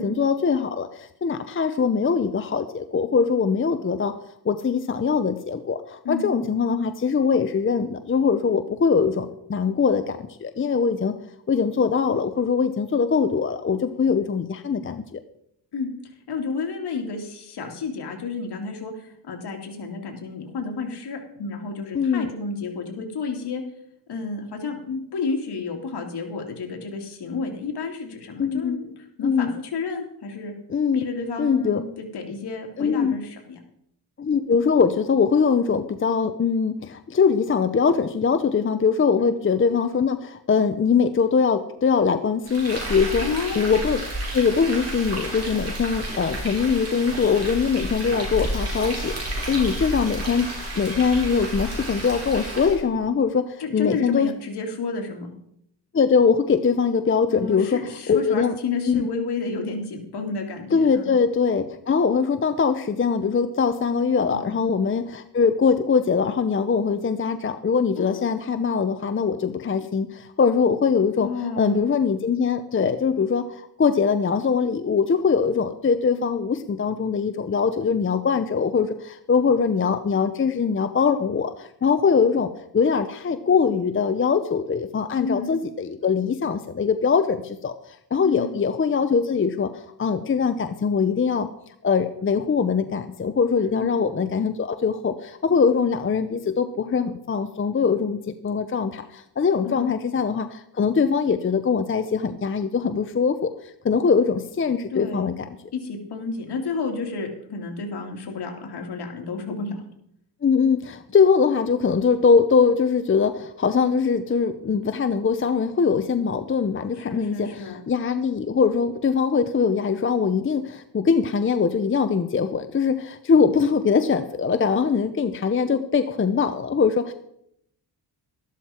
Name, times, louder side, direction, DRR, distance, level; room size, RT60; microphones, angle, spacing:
voice 1, 0.0-4.1 4.4-11.2 11.5-15.2 21.9-22.3 28.4-28.8 29.2-29.5 30.7-31.1 31.4-31.8 32.8-33.2 34.2-43.3 43.6-44.0 44.3-49.2 49.5-54.3 55.9-58.5 58.9-59.1 60.7-71.3 71.6-91.5 91.8-105.3 110.4-127.1, left 5 dB, 30° left, 9 dB, 0.7 m, -22 dB
voice 2, 16.3-23.6 24.1-28.9 29.2-30.5 30.9-33.6 39.2-39.4 43.2-43.6 53.6-55.3 57.3-61.2 64.3-64.6 68.0-68.3 71.2-71.8 85.2-85.6 88.2-88.5 93.6-94.0 99.6-100.0 104.9-105.3 105.7-109.8 116.9-117.8, left 4 dB, 70° left, 2 dB, 2.8 m, -31 dB
Frying (food), 42.5-52.8, right 1 dB, 35° right, 5.1 m, -31 dB
13.0 x 12.0 x 4.4 m, 0.74 s
cardioid pair, 110°, 41 cm